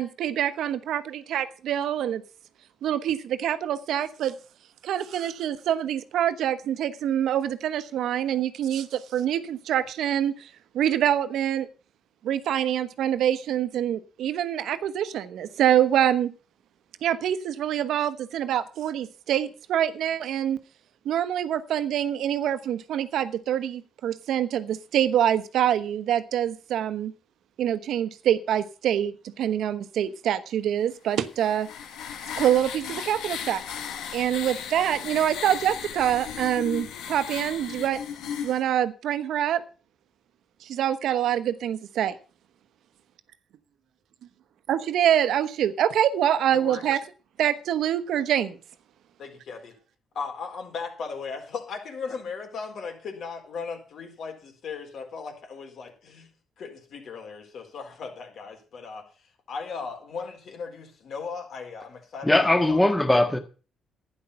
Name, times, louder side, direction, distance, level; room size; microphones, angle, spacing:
voice 1, 0.0-2.2 2.8-4.3 4.8-10.5 10.7-11.7 12.2-16.3 17.0-20.6 21.0-27.1 27.6-31.7 32.4-33.6 34.1-38.0 38.4-39.6 40.6-42.2 44.7-47.0 47.4-48.6, right 10 dB, 75° right, 1.0 m, -25 dB
sound 1, 31.1-38.6, left 8 dB, 85° left, 1.8 m, -36 dB
voice 2, 46.5-46.8 49.2-49.7 50.1-56.3 56.6-62.3 62.7-62.8, left 5 dB, 65° left, 4.2 m, -37 dB
voice 3, 62.2-63.4, left 1 dB, 10° left, 1.7 m, -20 dB
11.5 x 10.0 x 5.7 m
cardioid pair, 90°, 0 cm